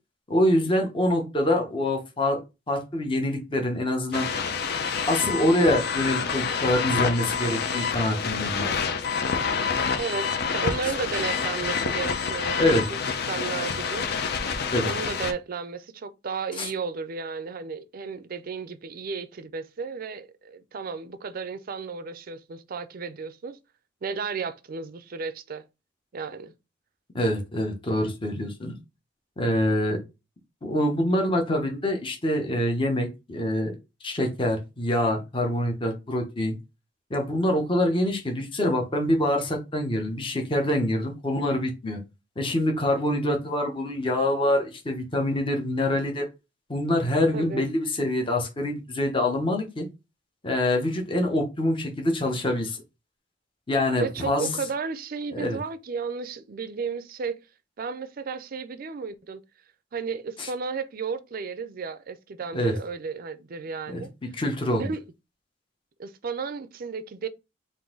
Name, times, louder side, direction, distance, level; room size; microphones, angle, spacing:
voice 1, 0.3-2.4 2.7-4.3 5.1-8.7 12.6-12.8 14.7-14.9 16.6-16.7 27.1-28.7 29.4-30.0 30.6-33.7 34.0-36.6 37.1-42.0 42.4-46.3 46.7-49.9 50.4-52.8 53.7-54.6 55.3-55.6 60.4-60.5 62.5-62.8 63.9-64.9, left 1 dB, 25° left, 0.8 m, -25 dB
sound 1, 4.1-15.3, left 6 dB, 55° left, 0.6 m, -28 dB
voice 2, 9.9-13.0 13.3-14.1 14.8-23.6 24.0-25.6 26.1-26.5 47.3-47.7 54.0-57.4 57.8-59.4 59.9-64.1 64.8-65.0 66.0-67.3, right 5 dB, 50° right, 0.4 m, -33 dB
3.9 x 2.6 x 3.7 m
head